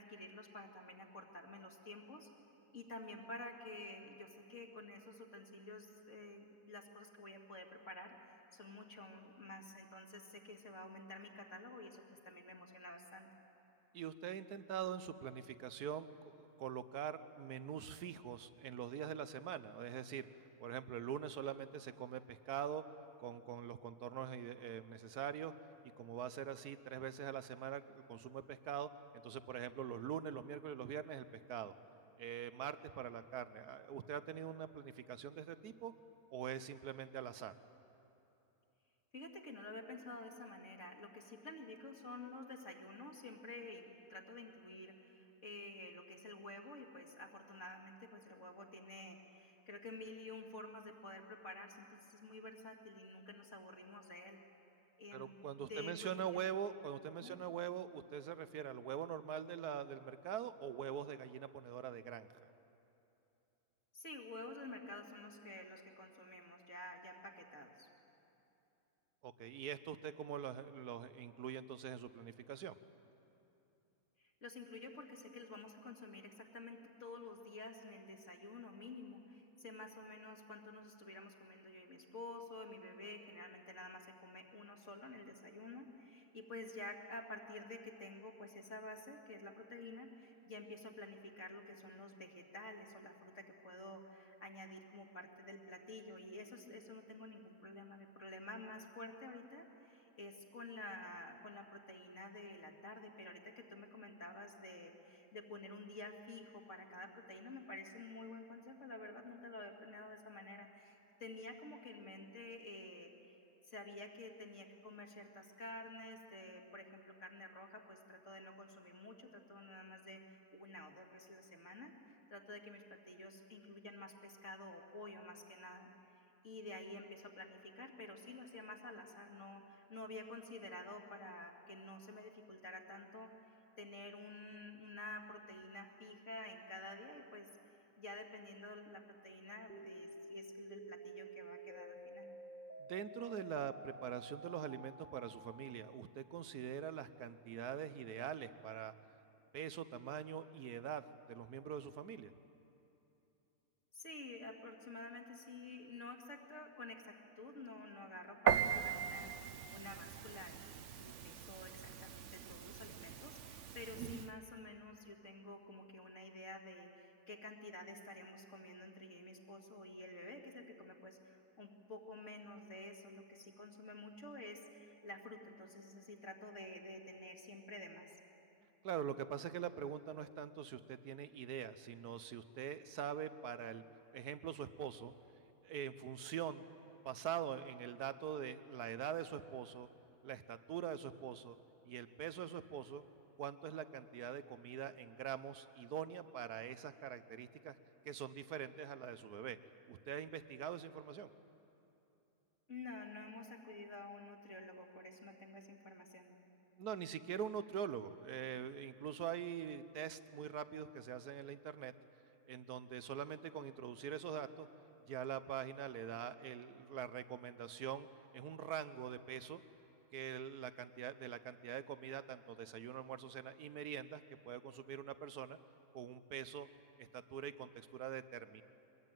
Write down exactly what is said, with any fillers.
adquirirlos para también acortarme los tiempos y también para que yo sé que con esos utensilios eh, las cosas que voy a poder preparar son mucho más, entonces sé que se va a aumentar mi catálogo y eso pues también me emociona bastante. ¿Y usted ha intentado en su planificación colocar menús fijos en los días de la semana? Es decir, por ejemplo, el lunes solamente se come pescado con, con los contornos eh, necesarios y como va a ser así tres veces a la semana el consumo de pescado, entonces, por ejemplo, los lunes, los miércoles y los viernes el pescado, eh, martes para la carne. ¿Usted ha tenido una planificación de este tipo o es simplemente al azar? Fíjate que no lo había pensado de esa manera. Lo que sí planifico son los desayunos. Siempre trato de incluir eh, lo que es el huevo y pues afortunadamente pues el huevo tiene creo que mil y un formas de poder prepararse. Entonces es muy versátil y nunca nos aburrimos de él. Pero eh, cuando usted menciona huevo, cuando usted menciona huevo, ¿usted se refiere al huevo normal de la, del mercado o huevos de gallina ponedora de granja? Sí, huevos del mercado son los que, los que consumimos ya, ya empaquetados. Ok, ¿y esto usted cómo los, los incluye entonces en su planificación? Los incluyo porque sé que los vamos a consumir exactamente todos los días en el desayuno mínimo. Sé más o menos cuánto nos estuviéramos comiendo yo y mi esposo, y mi bebé. Generalmente nada más se come uno solo en el desayuno. Y pues ya a partir de que tengo pues esa base, que es la proteína, ya empiezo a planificar lo que son los vegetales o la fruta que puedo añadir como parte del platillo. Y eso, eso no tengo ningún problema. Mi problema más fuerte ahorita es con la, con la proteína de la tarde, pero ahorita que tú me comentabas de, de poner un día fijo para cada proteína, me parece un muy buen consejo, la verdad nunca lo había planeado de esa manera. Tenía como que en mente, eh, sabía que tenía que comer ciertas carnes, de, por ejemplo carne roja, pues trato de no consumir mucho, trato nada más de una o dos veces a la semana, trato de que mis platillos incluyan más pescado o pollo más que nada. Y de ahí empiezo a planificar, pero sí lo hacía más al azar, no, no había considerado para que no se me dificultara tanto tener un, una proteína fija en cada día y pues ya dependiendo de la proteína de, si es el platillo que va a quedar al final. Dentro de la preparación de los alimentos para su familia, ¿usted considera las cantidades ideales para peso, tamaño y edad de los miembros de su familia? Sí, aproximadamente sí, no exacto, con exactitud, no, no agarro para una, una báscula y peso exactamente todos los alimentos, pero sí más o menos yo tengo como que una idea de qué cantidad estaremos comiendo entre yo y mi esposo y el bebé, que es el que come pues un poco menos de eso. Lo que sí consume mucho es la fruta, entonces eso sí trato de, de tener siempre de más. Claro, lo que pasa es que la pregunta no es tanto si usted tiene idea, sino si usted sabe, para el ejemplo su esposo, en función, basado en el dato de la edad de su esposo, la estatura de su esposo y el peso de su esposo, cuánto es la cantidad de comida en gramos idónea para esas características que son diferentes a la de su bebé. ¿Usted ha investigado esa información? No, no hemos acudido a un nutriólogo, por eso no tengo esa información. No, ni siquiera un nutriólogo. Eh, incluso hay test muy rápidos que se hacen en la internet en donde solamente con introducir esos datos ya la página le da el, la recomendación, es un rango de peso que la cantidad, de la cantidad de comida, tanto desayuno, almuerzo, cena y meriendas que puede consumir una persona con un peso, estatura y contextura determinada.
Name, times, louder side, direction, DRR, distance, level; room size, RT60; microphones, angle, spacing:
voice 1, 0.0-2.3 2.7-13.3 39.1-54.4 55.0-56.5 57.2-57.3 63.9-67.9 74.2-113.4 113.7-137.5 138.0-142.3 153.9-178.2 202.7-206.3, left 2 dB, 50° left, 2 dB, 2.5 m, -51 dB
voice 2, 13.9-16.1 16.4-20.3 20.6-22.8 23.2-25.5 26.0-28.9 29.2-31.7 32.2-35.9 36.3-37.5 55.1-62.3 69.2-72.8 142.8-148.9 149.5-152.3 178.8-183.8 184.1-185.1 185.6-186.6 187.0-189.9 190.2-191.6 191.8-193.0 193.4-197.8 198.0-199.6 199.9-201.3 206.8-211.9 212.5-214.7 215.1-218.1 218.3-219.6 220.1-225.6 225.9-226.7 227.0-228.6, right 9 dB, 80° right, 13 dB, 1.3 m, -44 dB
sound 1, 139.7-145.7, right 1 dB, 10° left, 1.1 m, -52 dB
Piano, 158.5-164.3, right 8 dB, 60° right, 0.9 m, -40 dB
23.0 x 20.5 x 9.2 m, 2.8 s
omnidirectional pair, 1.6 m